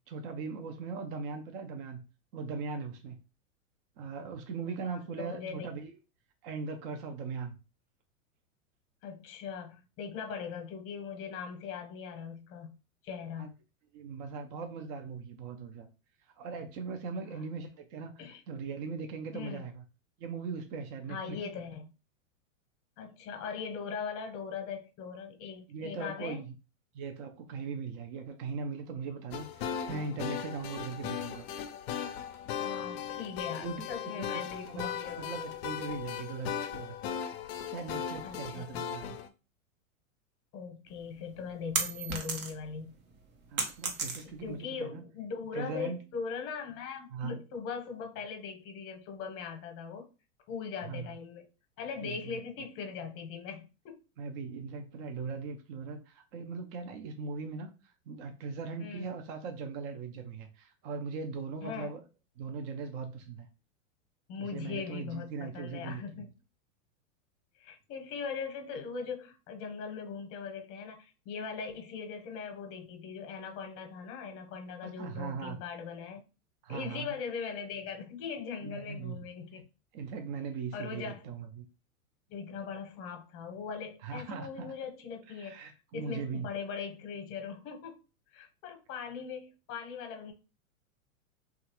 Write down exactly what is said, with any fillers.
छोटा भीम उसमें, और दमयान पता है, दमयान, वो दमयान है उसमें। अ, उसकी मूवी का नाम फुल है छोटा नहीं। Bhim and the curse of दमयान। अच्छा, देखना पड़ेगा क्योंकि मुझे नाम से याद नहीं आ रहा उसका चेहरा। हाँ, ये मजा, बहुत मजेदार मूवी है, बहुत मजेदार। और एक्चुअल में से हम लोग एनिमेशन देखते हैं ना, जब रियली में देखेंगे तो मजा हम्म। आएगा। ये मूवी उस पे है शायद, हाँ ये नेटफ्लिक्स तो पे। है। अच्छा, और ये डोरा वाला, डोरा द एक्सप्लोरर, एक ये ये तो कहाँ पे आपको है? ये तो आपको कहीं भी मिल जाएगी, अगर कहीं ना मिले तो मुझे बताना, मैं इंटरनेट से डाउनलोड करके भेज दूंगा। हाँ ठीक है यार, यूट्यूब सच में यूट्यूब मैं पे देखूंगी बहुत अब। मतलब कहीं पे मिल जाएगी डोरा एक्सप्लोरर, शायद नेटफ्लिक्स पे है अच्छा। जहाँ तक मुझे पता है। ओके, फिर तो मैं देखूंगी जरूर ये वाली। हाँ मैं फिर से, क्योंकि मुझे क्योंकि पता है ना, डोरा द प्रेजेंट। एक्सप्लोरर ना मैं हाँ सुबह सुबह पहले देखती थी, जब सुबह में आता था वो स्कूल जाते हाँ, टाइम में, पहले देख लेती एग्जैक्टली। थी फिर जाती थी मैं। मैं भी इनफैक्ट पता है डोरा दी एक्सप्लोरर, मतलब क्या है ना इस मूवी में ना, ट्रेजर हंट भी है हम्म। और साथ साथ जंगल एडवेंचर भी है। और मुझे दोनों है। मतलब दोनों जनर्स बहुत पसंद है, तो इसलिए मैंने मुझे तो भी जिस बहुत दिन आई थी उसी पसंद है दिन देखी यार। थी। इसी वजह से तो वो जो जंगल में घूमते हुए रहते हैं ना, ये वाला इसी वजह से मैं वो देखी थी, जो एनाकोंडा था ना, एनाकोंडा का जो अच्छा दो हाँ हाँ। तीन पार्ट बना है, हाँ इसी हाँ। वजह से मैंने देखा था कि ये जंगल मैं में भी, घूमेंगे। इनफैक्ट मैंने भी और वो इसीलिए जा देखता हूँ अभी। जो इतना बड़ा सांप था वो वाले, ऐसी मूवीज मुझे अच्छी लगती हैं मुझे भी। जिसमें बड़े बड़े क्रिएचर हो। और पानी में, पानी वाला भी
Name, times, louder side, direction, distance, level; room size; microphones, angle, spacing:
voice 1, 0.1-2.0 2.3-3.2 4.0-5.9 6.4-7.6 13.4-13.5 13.9-15.9 16.4-19.8 20.2-21.4 25.7-26.5 26.9-31.5 33.6-37.0 37.7-39.2 43.5-45.0 45.5-46.0 47.1-47.4 50.8-51.1 52.0-52.4 54.2-57.7 58.1-62.0 62.4-63.5 64.4-66.3 74.8-75.6 76.6-77.1 78.6-79.2 79.9-81.7 84.0-84.7 85.3-86.5, right 5 dB, 40° right, 0.5 m, -39 dB
voice 2, 4.6-5.7 9.0-12.8 13.0-13.5 17.1-17.4 18.2-18.4 19.3-19.6 21.1-21.9 23.0-26.4 32.6-35.2 38.2-38.8 40.5-42.9 44.4-50.1 50.5-51.5 51.8-54.0 58.8-59.1 61.6-61.9 64.3-66.3 67.6-76.2 76.7-79.7 80.7-81.2 82.3-85.6 85.9-88.0 88.3-90.3, left 6 dB, 30° left, 0.8 m, -40 dB
sound 1, 29.3-39.3, left 9 dB, 50° left, 0.5 m, -38 dB
sound 2, 40.9-42.8 43.1-44.6, right 5 dB, 80° right, 1.0 m, -34 dB
3.0 x 2.4 x 2.9 m
hypercardioid pair, 115°, 42 cm